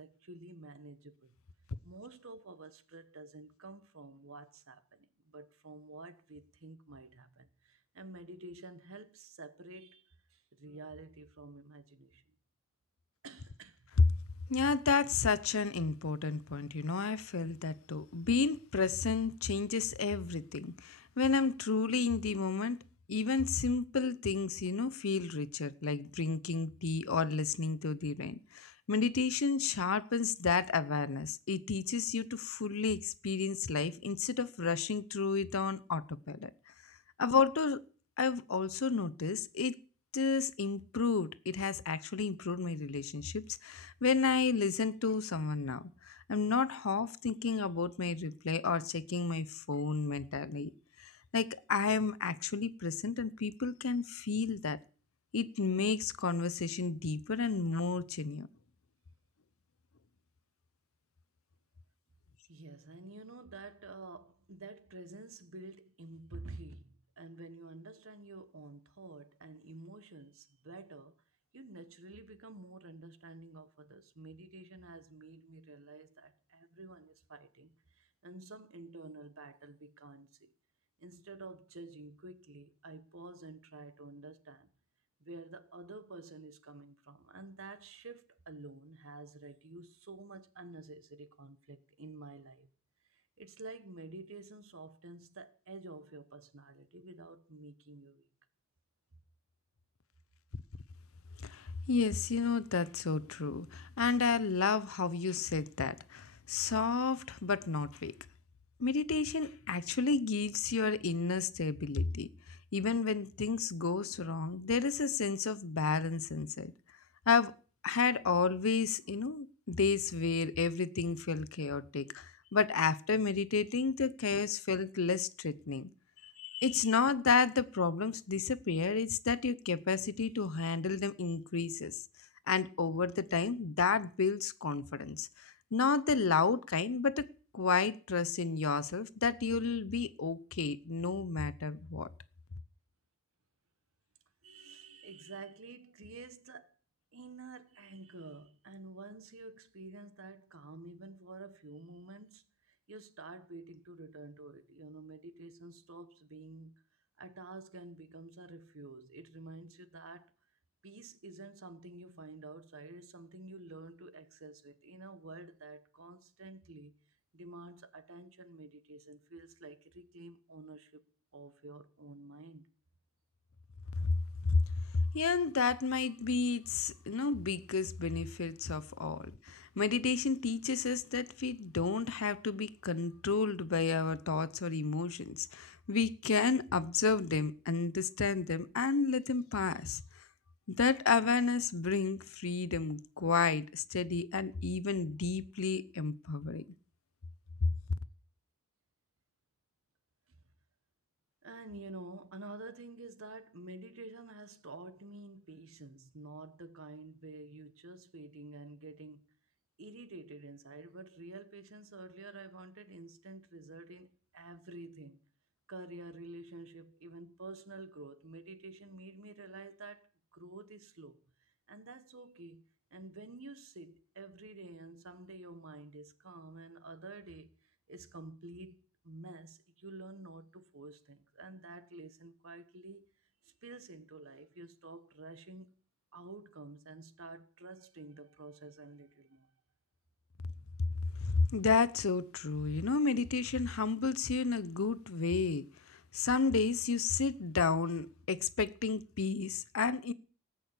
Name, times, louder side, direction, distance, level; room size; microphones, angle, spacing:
voice 1, 0.0-1.4 1.8-12.2 13.2-13.9 62.5-71.2 71.5-80.5 81.0-84.7 85.2-92.7 93.1-98.3 126.3-126.8 144.4-146.7 147.1-156.7 157.2-160.3 160.8-166.9 167.3-171.0 171.3-172.7 179.5-179.6 201.4-209.2 209.8-215.2 215.7-221.2 221.7-222.6 222.9-227.5 227.9-228.8 229.0-233.1 233.4-235.7 236.1-239.5, right 2 dB, 80° right, 1.2 m, -50 dB
voice 2, 14.5-22.8 23.1-36.5 37.2-37.8 38.2-39.8 40.1-50.7 51.3-54.8 55.3-58.5 101.4-108.1 108.8-112.3 112.7-116.7 117.3-117.5 117.8-125.9 126.2-132.0 132.5-137.3 137.5-142.1 174.0-174.6 174.9-190.0 190.7-196.6 197.6-197.7 241.2-245.6 246.1-250.1, left 5 dB, 85° left, 0.7 m, -31 dB
18.5 x 6.3 x 8.2 m
head